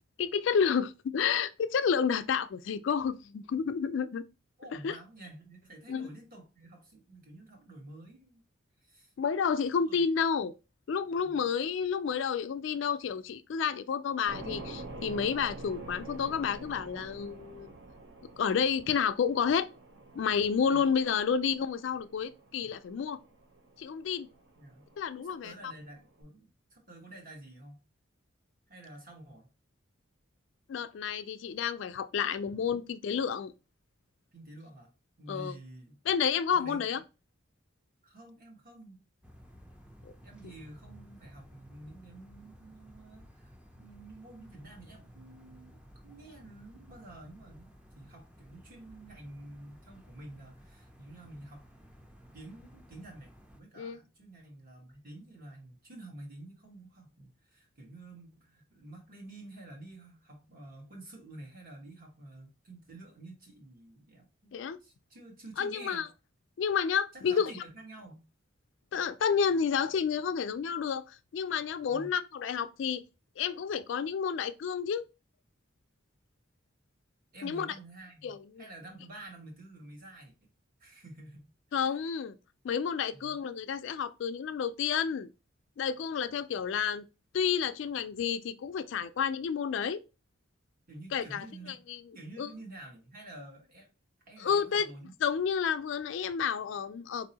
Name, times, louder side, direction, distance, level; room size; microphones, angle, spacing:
voice 1, 0.2-4.2 4.8-4.9 5.9-6.1 9.2-10.5 10.9-17.7 18.4-19.7 20.1-23.2 23.8-24.3 25.0-25.5 30.7-33.5 35.3-35.5 36.1-37.0 53.8-54.0 64.5-64.8 65.6-66.1 66.6-67.5 68.9-73.0 73.4-75.0 77.4-77.7 78.2-78.6 81.7-82.4 82.6-85.3 85.8-87.0 87.3-90.0 91.1-92.0 92.4-92.5 94.4-94.9 95.2-97.3, left 7 dB, 65° left, 0.3 m, -30 dB
voice 2, 4.6-8.4 8.8-9.1 9.6-10.0 11.2-11.5 20.7-20.9 24.6-24.9 25.2-27.8 28.7-29.5 34.3-34.9 35.2-36.0 36.5-37.0 38.0-39.0 40.2-51.7 52.3-66.1 67.1-68.3 71.9-72.2 77.3-80.5 80.8-82.0 83.1-83.4 90.9-91.8 92.1-93.9 94.3-95.1, right 2 dB, 45° right, 1.2 m, -50 dB
sound 1, 14.3-26.2, right 2 dB, 65° right, 0.7 m, -48 dB
sound 2, 39.2-53.6, equal, 5° right, 0.4 m, -55 dB
4.1 x 2.7 x 2.7 m
head